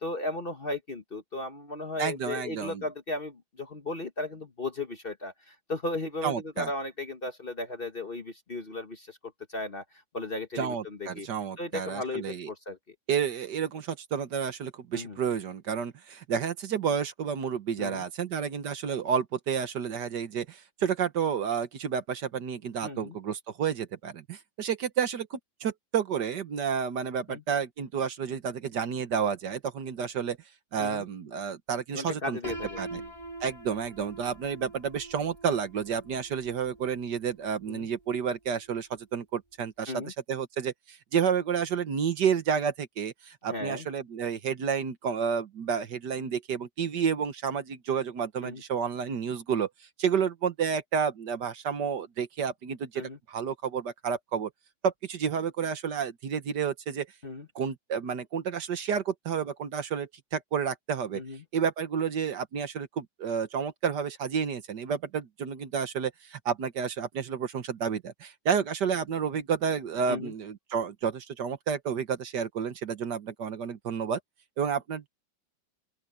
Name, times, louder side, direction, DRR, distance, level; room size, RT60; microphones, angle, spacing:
voice 1, 0.0-9.2 9.5-11.3 11.6-12.9 14.9-15.2 17.8-18.0 22.8-23.1 27.3-27.4 30.8-31.0 31.9-33.1 37.7-37.9 39.9-40.1 43.4-43.9 48.4-48.6 52.9-53.2 57.2-57.5 61.1-61.4 70.1-70.3, left 2 dB, 35° left, 1.2 m, -36 dB
voice 2, 2.0-2.8 6.2-6.7 10.6-12.5 13.1-30.4 30.7-32.4 32.8-33.0 33.4-49.7 50.0-54.5 54.8-57.1 57.6-61.2 61.5-74.2 74.6-75.1, right 7 dB, 65° right, 1.7 m, -30 dB
Piano, 32.4-38.3, right 2 dB, 15° left, 2.2 m, -44 dB
open air
omnidirectional pair, 2.1 m